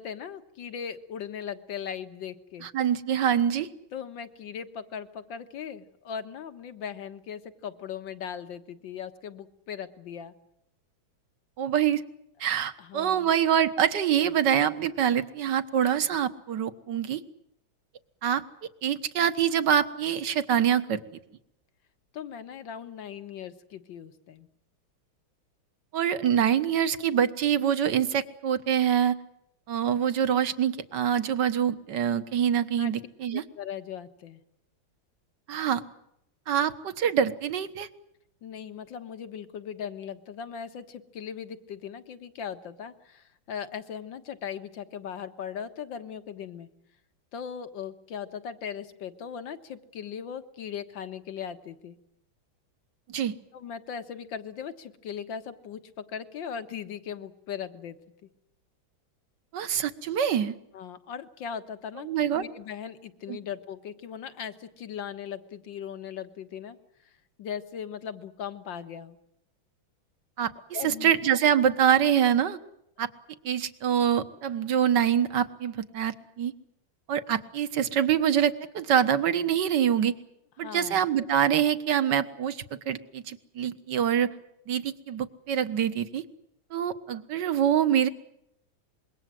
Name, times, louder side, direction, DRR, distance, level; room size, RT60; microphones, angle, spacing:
voice 1, 0.0-2.7 3.9-10.3 12.8-13.3 22.1-24.5 32.8-32.9 33.3-34.4 38.4-46.7 47.3-52.0 53.5-58.0 60.7-66.8 67.4-69.2 70.7-71.1 80.6-81.0, left 8 dB, 70° left, 10 dB, 2.1 m, -38 dB
voice 2, 2.6-3.7 11.6-12.0 12.4-17.2 18.2-18.4 18.8-21.0 25.9-29.2 29.7-33.4 35.5-35.8 36.5-37.9 53.1-53.3 59.5-60.5 62.1-62.4 63.3-63.4 70.4-70.5 70.8-72.6 73.0-73.1 73.4-76.5 77.1-80.1 80.6-84.3 84.7-86.2 86.7-88.1, right 9 dB, 60° right, 12 dB, 1.9 m, -25 dB
26.0 x 22.0 x 7.7 m, 0.79 s
omnidirectional pair, 2.2 m